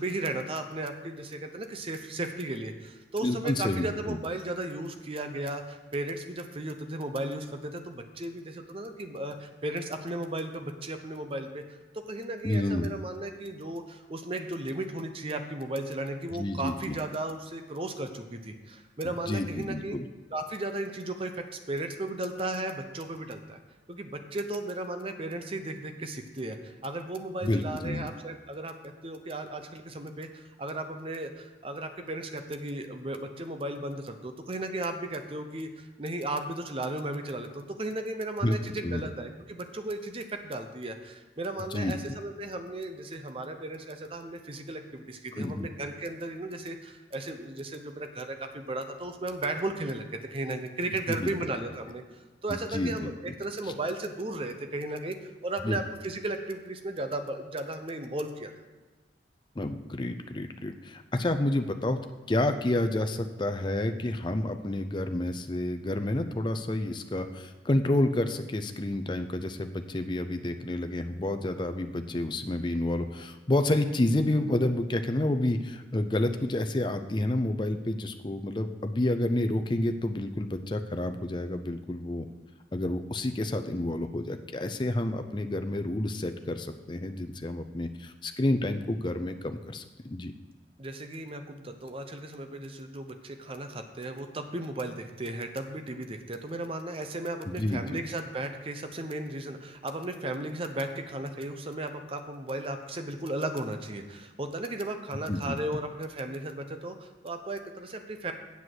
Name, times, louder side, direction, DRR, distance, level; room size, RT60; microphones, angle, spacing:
voice 1, 0.0-11.6 11.9-20.0 20.3-23.6 23.9-52.0 52.4-55.2 55.4-58.5 90.8-108.3, right 2 dB, 30° right, 7 dB, 0.8 m, -35 dB
voice 2, 3.2-4.2 12.4-12.9 16.3-17.0 19.3-20.1 27.4-28.1 38.4-38.6 38.8-39.0 41.6-42.0 45.4-45.7 51.1-51.3 52.5-53.1 53.7-53.8 55.6-55.8 59.6-62.0 62.3-82.3 82.7-90.3 97.5-98.0 105.3-105.5, left 1 dB, 25° left, 8 dB, 0.5 m, -29 dB
8.2 x 7.4 x 6.1 m, 1.2 s
head